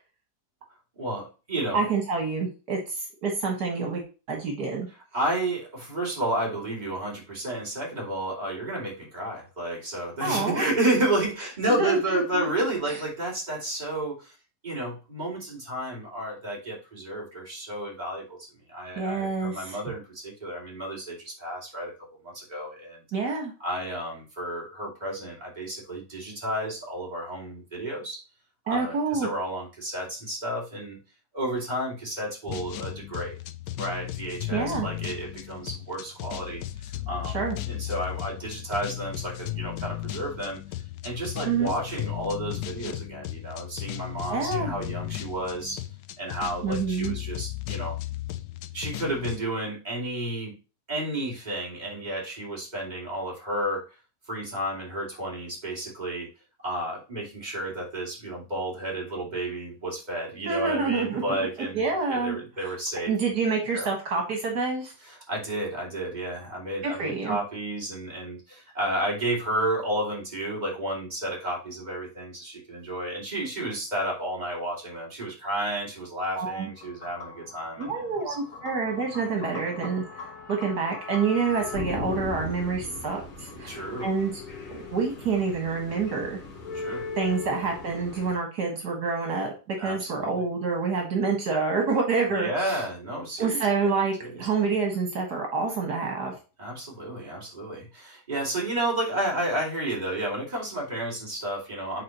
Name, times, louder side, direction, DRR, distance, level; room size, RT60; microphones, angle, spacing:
voice 1, 1.0-1.9 5.1-14.3 14.6-21.9 22.2-23.0 23.6-28.2 28.6-31.0 31.3-33.3 33.8-36.6 37.1-40.6 41.0-45.8 46.2-48.0 48.7-50.6 50.9-53.9 54.3-56.3 56.6-63.1 63.7-63.9 65.0-78.4 83.5-84.1 86.7-87.1 89.8-90.4 92.3-93.9 94.2-94.5 96.6-102.0, right 1 dB, 25° right, -3 dB, 2.7 m, -31 dB
voice 2, 1.7-4.0 4.3-4.9 10.2-10.7 11.8-12.5 19.0-19.8 23.1-23.5 28.7-29.3 34.5-34.9 37.3-37.6 41.5-41.7 44.3-44.7 46.6-47.2 60.5-62.4 63.1-64.9 66.8-67.4 76.3-76.7 77.8-83.7 84.0-84.3 84.7-86.4 87.2-92.8 93.4-96.3, right 4 dB, 70° right, 1 dB, 2.1 m, -27 dB
sound 1, 32.5-49.4, left 15 dB, 85° left, 1.2 m, -35 dB
sound 2, 76.8-88.4, left 3 dB, 55° left, 1.7 m, -39 dB
8.7 x 4.3 x 2.9 m, 0.32 s
omnidirectional pair, 1.8 m